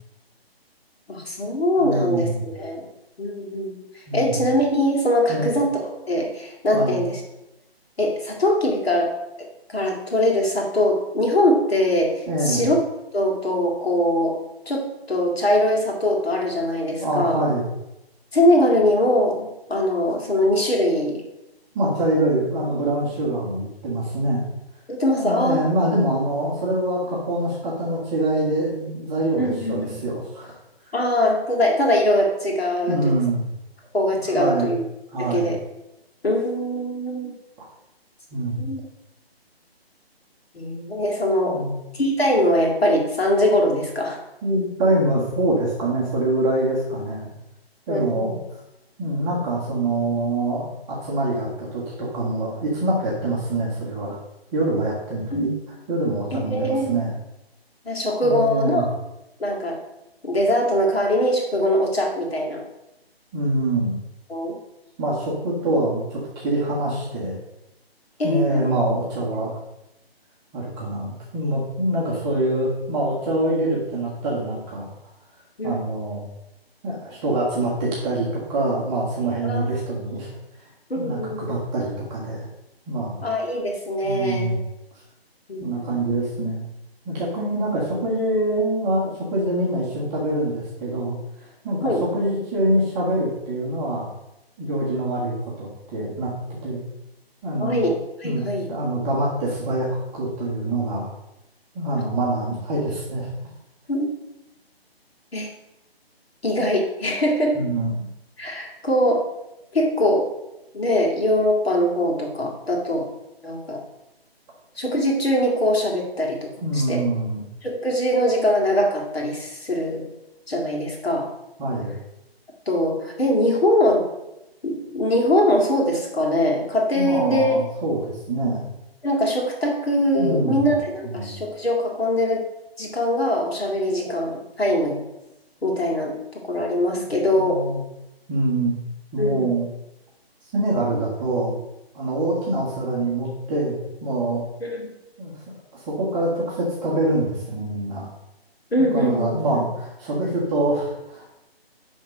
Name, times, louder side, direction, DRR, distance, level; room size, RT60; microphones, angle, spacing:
voice 1, 1.1-2.8 3.2-3.8 4.1-5.8 6.1-7.2 8.0-9.1 9.4-12.8 13.1-14.4 14.7-17.4 18.3-21.2 24.9-25.7 29.4-29.9 30.9-33.0 33.9-34.8 35.2-35.6 36.2-37.3 38.6-38.8 40.5-41.6 41.9-44.2 47.9-48.3 55.3-55.5 56.3-57.0 57.8-58.9 59.4-59.8 60.2-62.6 64.3-64.6 68.2-68.7 75.6-75.8 79.4-79.7 80.9-81.6 83.2-84.5 85.5-86.0 91.8-92.0 97.6-97.9 98.2-98.7 103.9-104.1 105.3-105.5 106.4-107.6 108.4-109.2 109.7-110.3 110.7-113.1 113.4-113.8 114.8-117.0 117.6-120.1 120.5-121.3 122.7-124.1 124.6-127.6 129.0-132.5 132.8-135.0 135.6-136.2 136.4-137.6 139.2-139.5 144.6-144.9 148.7-149.6, left 1 dB, 70° left, 0 dB, 2.5 m, -22 dB
voice 2, 1.8-2.4 4.1-4.4 5.3-5.5 6.7-7.0 12.3-12.6 17.0-17.7 21.7-24.5 25.2-30.5 32.9-33.4 34.3-34.7 35.1-35.5 38.3-38.6 41.5-41.8 44.4-47.3 47.9-48.4 49.0-54.2 54.5-55.6 55.9-57.1 58.2-58.9 63.3-64.0 65.0-67.4 68.2-69.6 70.5-74.9 75.6-76.2 76.8-80.3 80.9-82.5 82.9-83.2 84.0-84.6 85.6-86.6 87.1-91.2 91.6-94.1 94.6-96.3 96.6-96.8 97.4-97.8 98.2-101.1 101.7-103.3 107.5-108.0 116.6-117.4 121.6-121.9 126.9-128.6 130.2-130.6 131.0-131.3 137.1-137.8 138.3-138.8 139.1-139.7 140.5-141.5 141.9-144.4 145.2-145.3 145.7-148.1 148.9-151.3, right 1 dB, 10° right, -6 dB, 0.8 m, -25 dB
10.5 x 3.6 x 5.1 m, 0.92 s
figure-of-eight pair, 150°, 31 cm